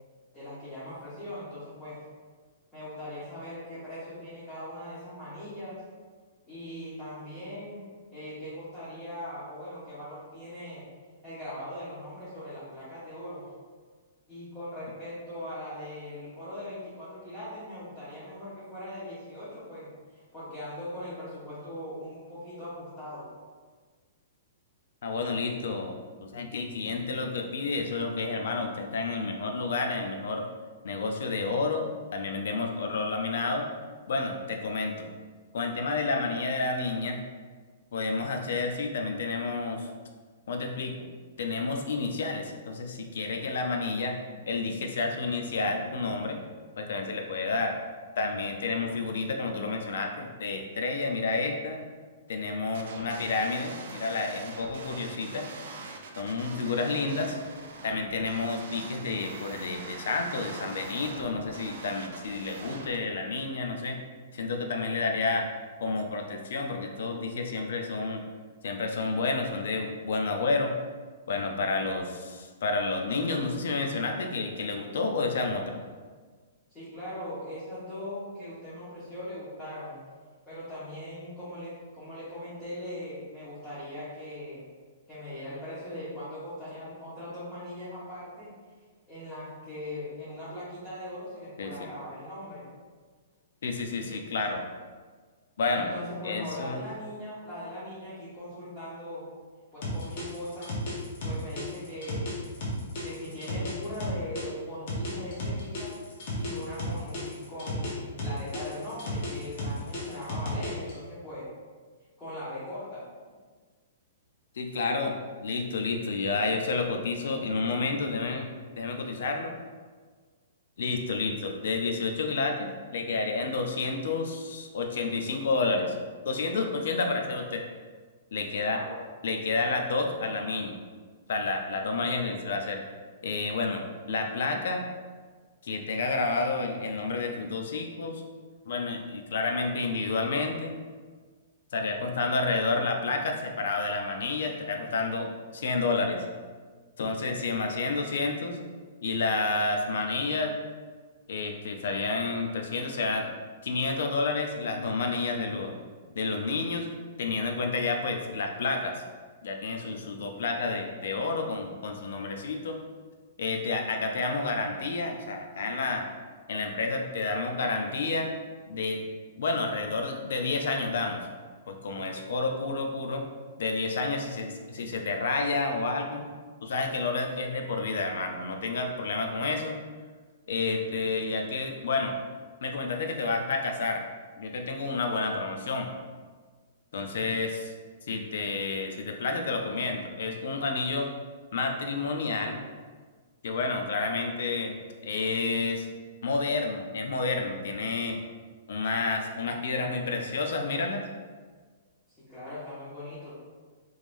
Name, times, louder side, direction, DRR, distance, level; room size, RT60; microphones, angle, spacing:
voice 1, 0.3-2.0 2.7-5.8 6.5-7.8 8.1-10.8 11.2-13.5 14.3-23.2 76.7-80.0 80.4-84.6 85.1-88.5 89.1-92.6 94.1-94.2 95.7-99.2 99.7-100.7 101.2-102.3 103.0-111.5 112.2-113.0 128.7-129.0 202.3-203.3, left 1 dB, 10° left, -14 dB, 0.9 m, -40 dB
voice 2, 25.0-30.5 30.8-33.7 34.1-35.1 35.5-37.2 37.9-39.9 40.5-44.2 44.5-46.4 46.8-47.7 48.2-51.8 52.3-55.5 56.2-57.4 57.8-64.0 64.3-65.5 65.8-68.2 68.6-70.7 71.3-75.8 91.6-91.9 93.6-94.6 95.6-95.9 96.2-96.8 114.6-118.4 118.8-119.5 120.8-126.0 126.2-127.6 128.3-128.8 129.2-130.8 131.3-132.8 133.2-134.8 135.6-138.2 138.7-140.7 141.7-146.3 147.0-148.6 149.0-150.5 151.3-153.3 153.6-155.8 156.2-156.9 157.2-159.0 159.4-162.8 163.4-166.1 166.5-168.3 168.7-169.0 169.4-171.3 171.7-173.2 173.6-176.3 176.6-179.8 180.5-182.2 182.6-184.1 184.4-186.0 186.9-187.7 188.1-191.1 191.5-192.6 193.4-194.8 195.0-195.9 196.2-198.2 198.7-201.1, left 3 dB, 65° left, 4 dB, 0.5 m, -30 dB
sound 1, 52.7-63.0, right 3 dB, 55° right, 0.4 m, -43 dB
sound 2, 99.8-104.4 104.9-107.9 108.2-110.9, left 2 dB, 45° left, 0.9 m, -34 dB
3.6 x 3.1 x 2.5 m, 1.5 s
hypercardioid pair, 175°, 0 cm